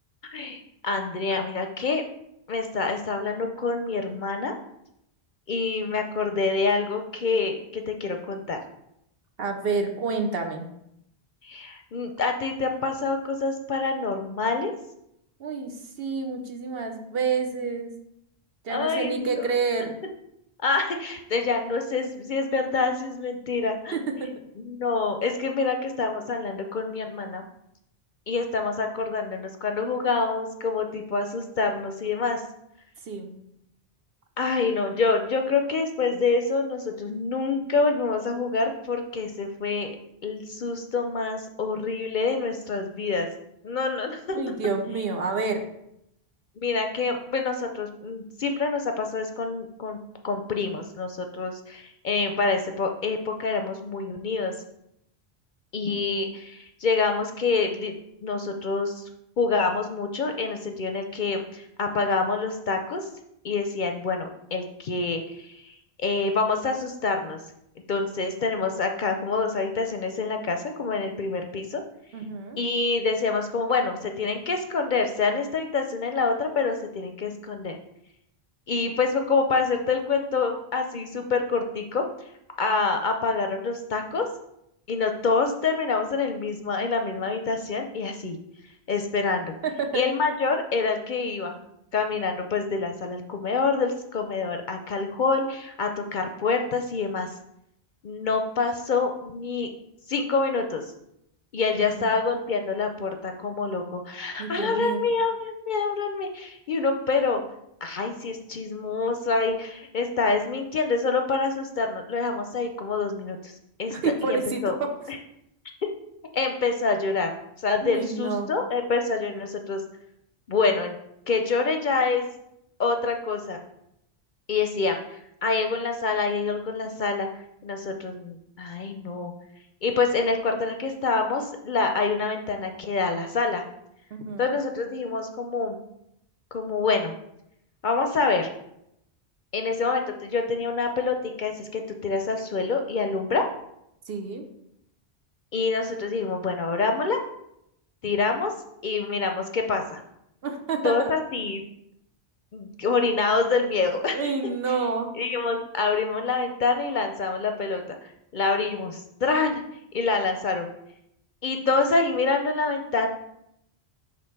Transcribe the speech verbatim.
Andrea, mira que me está, está hablando con mi hermana y me acordé de algo que, que te quiero contar. A ver, cuéntame. Mm, ¿A ti te han pasado cosas paranormales? Uy, sí, muchísimas veces. Ya no sé ni Ay, qué no. creer. Ay, de ya no sé si es verdad, si es mentira. No, es que mira que estábamos hablando con mi hermana y estamos acordándonos cuando jugábamos como tipo a asustarnos y demás. Sí. Ay, no, yo, yo creo que después de eso nosotros nunca volvemos a jugar porque ese fue el susto más horrible de nuestras vidas. No, no, no. Uy, Dios mío, a ver. Mira que pues nosotros mm, siempre nos ha pasado es con, con, con primos. Nosotros eh, para esa epo- época éramos muy unidos y llegamos que li- nosotros jugábamos mucho en el sentido en el que apagábamos los tacos y decían, bueno, el que eh, vamos a asustarnos. Entonces tenemos acá como dos habitaciones en la casa, como en el primer piso, Ujú. y decíamos como, bueno, se tienen que esconder, sea en esta habitación en la otra, pero se tienen que esconder. Y pues fue como para hacerte el cuento así súper cortico, a- apagaron los tacos y no todos terminamos en el mismo, en la misma habitación y así, esperando. Y el mayor era el que iba caminando pues de la sala al comedor, del comedor acá al hall, a tocar puertas y demás. No pasó ni cinco minutos y él ya estaba golpeando la puerta como loco. Ay, Dios mío. ¡Ábranme, ábranme, ábranme! Y uno, pero, ay, si es chismoso, ay, está desmintiendo, es solo para asustarnos. Lo dejamos ahí como dos minutos. Esta, y Pobrecito. empezó, empezó a llorar. O sea, del Uy, susto no. empezó a llorar nosotros. Bueno, que llore ya es otra cosa. Y decía, hay algo en la sala, hay algo en la sala. Y nosotros, ay, no. Y pues en el cuarto en el que estábamos, la, hay una ventana que da a la sala. Ujú. Entonces nosotros dijimos como, como, bueno, vamos a ver. En ese momento te- yo tenía una pelotica, esas que tú tiras al suelo y alumbra. Sí. Y nosotros dijimos, bueno, abrámosla, tiramos y miramos qué pasa. Todos así, orinados del miedo. Uy, Y no. dijimos, abrimos la ventana y lanzamos la pelota. La abrimos, ¡tran! Y la lanzaron. Y todos ahí mirando la ventana.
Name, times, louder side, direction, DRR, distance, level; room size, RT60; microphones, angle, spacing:
voice 1, 0.3-2.0 2.5-4.5 5.5-8.6 11.4-14.7 18.7-19.5 20.6-24.0 24.6-27.4 28.3-32.4 34.4-40.0 40.2-43.3 43.6-44.4 46.6-50.0 50.2-54.5 55.7-59.1 59.4-63.0 63.4-67.4 67.9-71.8 72.6-77.8 78.7-82.0 82.6-84.3 84.9-88.4 88.9-89.5 89.9-91.6 91.9-97.3 98.0-99.7 100.1-100.8 101.5-107.4 107.8-113.5 113.8-113.9 114.3-114.8 115.1-115.2 116.3-117.3 117.6-119.8 120.5-120.9 121.3-122.3 122.8-123.6 124.5-127.3 127.6-129.3 129.8-133.6 134.4-135.8 136.5-137.1 137.8-138.5 139.5-143.4 145.5-147.2 148.0-148.5 148.8-150.0 150.8-151.6 152.5-154.2 155.2-159.6 159.9-160.7 161.4-163.1, left 4 dB, 55° left, 5 dB, 0.6 m, -26 dB
voice 2, 9.4-10.7 15.4-17.9 18.6-19.9 23.9-24.3 33.0-33.4 44.3-45.6 72.1-72.6 89.6-90.0 101.7-102.1 104.4-105.0 113.9-114.9 117.8-118.5 134.1-134.5 144.1-144.4 150.4-151.1 154.1-155.1, right 4 dB, 65° right, 4 dB, 0.9 m, -28 dB
5.2 x 3.7 x 5.8 m, 0.79 s
omnidirectional pair, 1.1 m